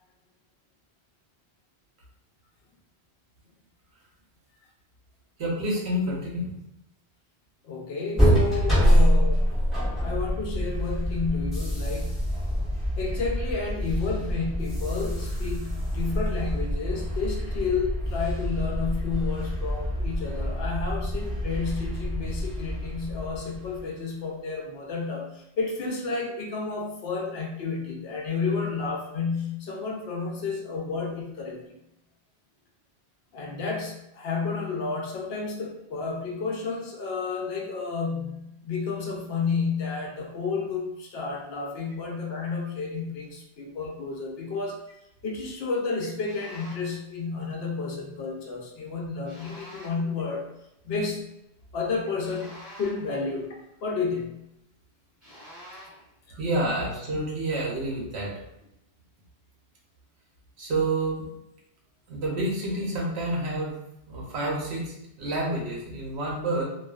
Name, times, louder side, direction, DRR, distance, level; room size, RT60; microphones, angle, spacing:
voice 1, 5.4-6.5 8.8-8.9 56.4-58.3 60.6-61.3 62.1-63.7 64.1-66.6, right 1 dB, 75° right, -3 dB, 1.0 m, -29 dB
voice 2, 7.6-9.5 10.0-12.2 13.0-31.6 33.3-44.8 45.2-50.5 50.8-51.2 51.7-52.5 52.8-53.5 53.8-54.3 56.3-56.4, left 4 dB, 70° left, 0 dB, 0.8 m, -31 dB
sound 1, 8.2-23.9, equal, ahead, 1.1 m, -26 dB
sound 2, 46.3-46.9 49.2-50.1 52.2-53.2 55.2-56.1, equal, 15° right, 1.3 m, -46 dB
2.3 x 2.3 x 2.3 m, 0.82 s
omnidirectional pair, 1.1 m